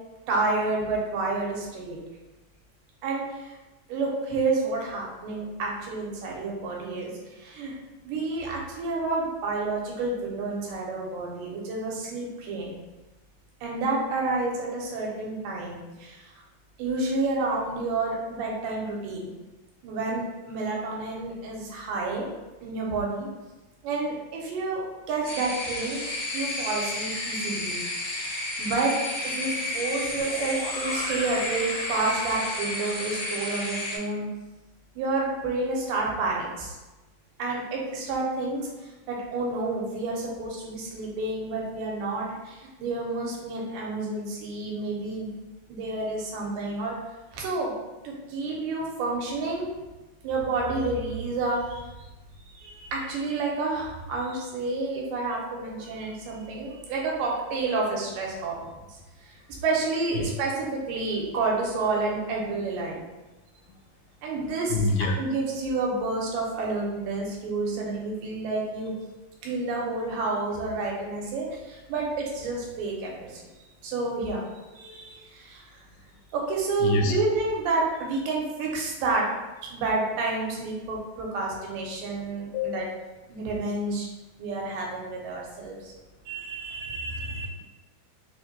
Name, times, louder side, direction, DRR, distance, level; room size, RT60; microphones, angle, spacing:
voice 1, 0.3-2.0 3.0-3.6 3.9-7.7 8.0-12.8 13.6-16.3 16.8-19.3 19.8-22.3 22.6-23.3 23.8-26.0 26.3-27.8 28.1-28.9 29.2-34.3 35.0-36.8 37.4-45.3 45.7-46.9 47.3-47.7 48.0-49.7 50.2-52.1 52.5-59.4 59.6-63.0 64.2-64.8 65.2-68.9 69.4-73.4 73.8-74.4 74.7-75.8 76.3-79.3 79.7-82.9 83.3-84.1 84.4-85.9 86.3-87.5, right 3 dB, 85° right, -2 dB, 2.3 m, -29 dB
sound 1, 25.2-34.0, left 2 dB, 55° left, 1.5 m, -31 dB
voice 2, 64.7-65.1 76.8-77.1 82.5-82.9, left 3 dB, 90° left, 2 dB, 2.2 m, -25 dB
5.1 x 2.1 x 2.8 m, 1.1 s
omnidirectional pair, 3.8 m